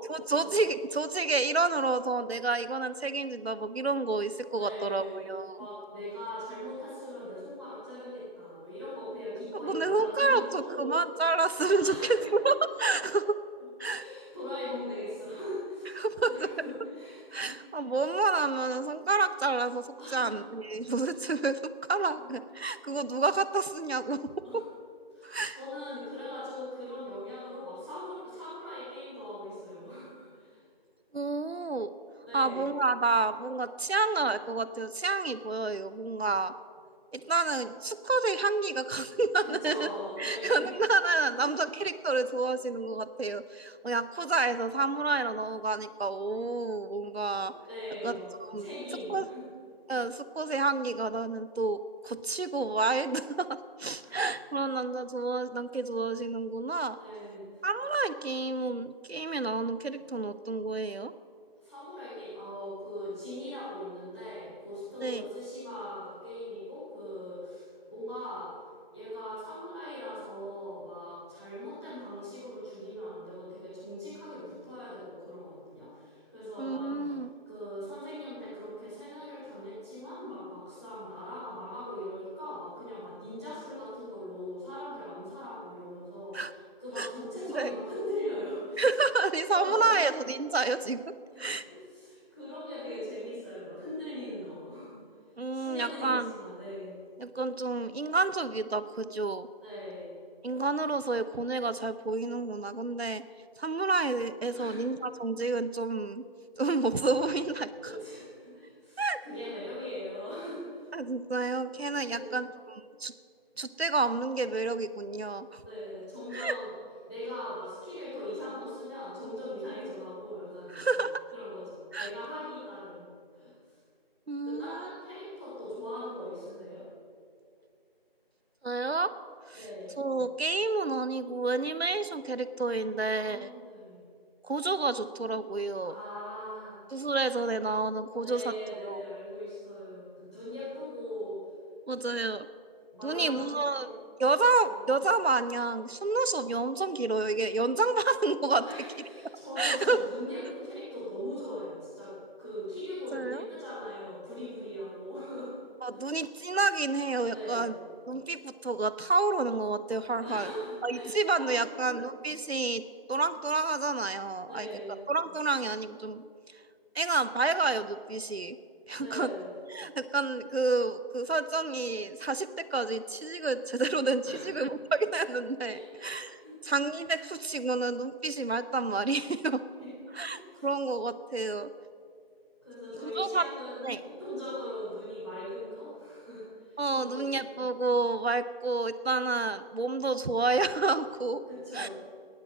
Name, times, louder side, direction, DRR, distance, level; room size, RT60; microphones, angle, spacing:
voice 1, 0.1-5.6 9.6-13.4 13.8-14.0 16.0-16.5 17.3-24.6 25.2-25.6 31.1-31.9 32.3-36.5 37.1-39.9 40.2-47.5 48.0-48.1 48.4-48.7 49.1-49.3 49.9-51.8 52.0-57.0 57.6-61.1 65.0-65.2 76.6-77.3 86.3-86.5 87.0-87.1 87.5-87.7 88.8-91.0 91.4-91.6 95.4-96.3 97.2-99.5 100.4-103.2 103.6-106.2 106.6-107.7 109.0-109.2 110.9-113.1 113.6-115.6 116.3-116.6 120.7-121.2 121.9-122.1 124.3-124.8 128.6-129.1 129.5-129.7 130.0-133.5 134.4-135.9 136.9-138.5 138.8-139.0 141.9-142.5 143.0-143.9 144.2-148.7 149.6-150.0 153.1-153.5 155.8-157.7 158.1-160.5 160.8-162.8 163.1-164.7 165.1-166.2 166.9-168.6 168.9-169.3 169.7-176.4 176.6-179.6 180.2-181.7 183.0-183.5 183.8-184.0 186.8-191.4 191.7-191.9, right 3 dB, 90° right, 14 dB, 0.8 m, -29 dB
voice 2, 4.6-11.0 11.8-12.3 13.9-17.5 17.9-18.0 20.0-20.3 24.4-24.6 25.1-30.6 32.2-32.6 39.4-40.8 41.2-41.7 47.7-48.2 48.6-49.4 50.4-50.5 54.0-54.2 57.0-57.5 61.6-68.5 68.9-77.2 77.5-88.9 89.5-90.1 91.3-95.0 95.5-97.0 99.6-100.1 104.5-104.8 107.8-110.9 112.1-112.4 115.7-116.7 117.1-120.8 121.3-123.0 123.3-123.5 124.5-126.8 129.5-129.9 132.9-134.0 135.8-136.8 138.2-141.4 142.9-143.9 144.6-144.7 148.6-152.1 152.4-155.5 155.9-156.1 157.3-157.8 160.2-162.0 164.4-165.0 169.0-169.5 174.2-174.4 175.7-176.5 179.8-179.9 180.3-180.7 182.6-186.8 187.1-187.7 191.6-191.9, left 1 dB, 25° left, -12 dB, 3.9 m, -40 dB
15.0 x 10.5 x 6.4 m, 2.4 s
figure-of-eight pair, 180°, 30 cm